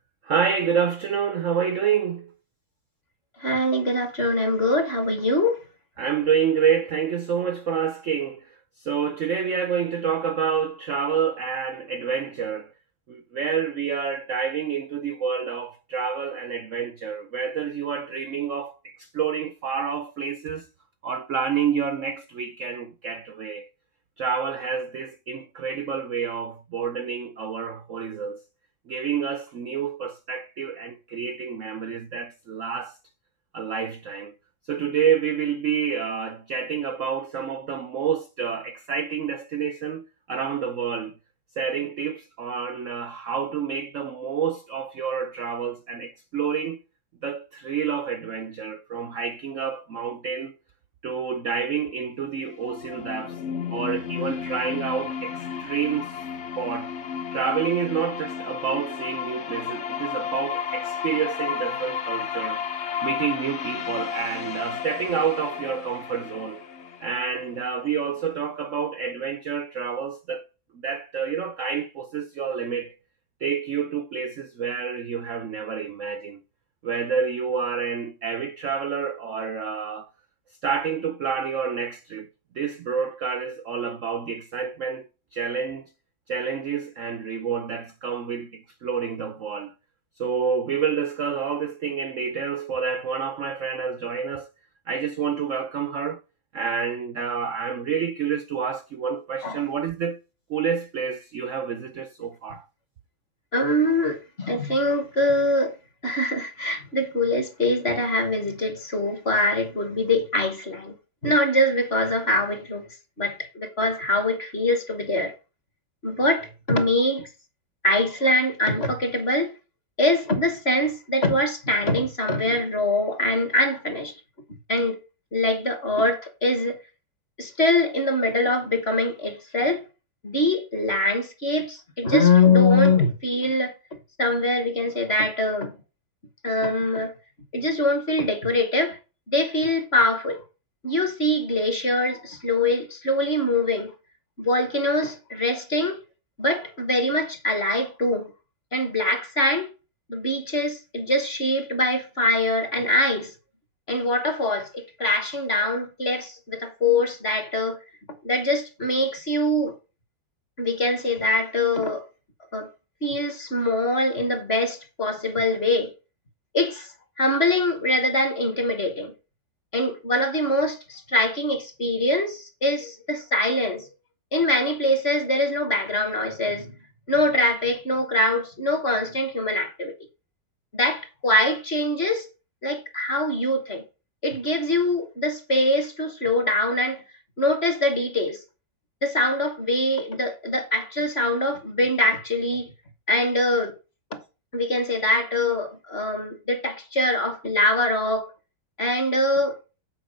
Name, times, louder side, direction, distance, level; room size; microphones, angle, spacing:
voice 1, 0.2-2.3 6.0-12.7 13.1-20.7 21.0-23.7 24.2-28.4 28.9-33.0 33.5-34.3 34.7-41.2 41.6-46.8 47.2-50.5 51.0-53.4 53.7-56.3 56.6-56.9 57.3-62.6 63.0-66.6 67.0-70.4 70.7-72.9 73.4-76.4 76.8-80.1 80.6-82.3 82.5-85.9 86.3-89.7 90.2-94.5 94.9-96.2 96.5-100.2 100.5-102.6, right 7 dB, 75° right, 0.7 m, -28 dB
voice 2, 3.4-5.6 99.4-99.6 103.5-105.7 106.0-110.9 111.2-112.9 113.2-115.3 116.0-117.3 117.8-119.5 120.0-124.1 124.7-124.9 125.3-126.8 127.4-129.8 130.2-133.7 134.2-135.7 136.4-137.1 137.5-139.0 139.3-140.4 140.8-143.9 144.4-146.0 146.4-148.3 148.7-149.7 150.1-153.3 153.9-157.8 158.2-159.7 160.6-162.1 162.5-162.7 163.0-165.9 166.5-166.9 167.2-169.1 169.7-173.9 174.3-176.7 177.1-179.9 180.7-182.3 182.6-183.8 184.2-187.0 187.4-188.4 189.0-192.7 193.1-193.7 194.1-194.2 194.5-198.3 198.8-199.6, left 1 dB, 35° left, 1.3 m, -23 dB
sound 1, 52.3-68.3, left 8 dB, 70° left, 0.6 m, -33 dB
7.4 x 4.9 x 5.1 m
omnidirectional pair, 2.2 m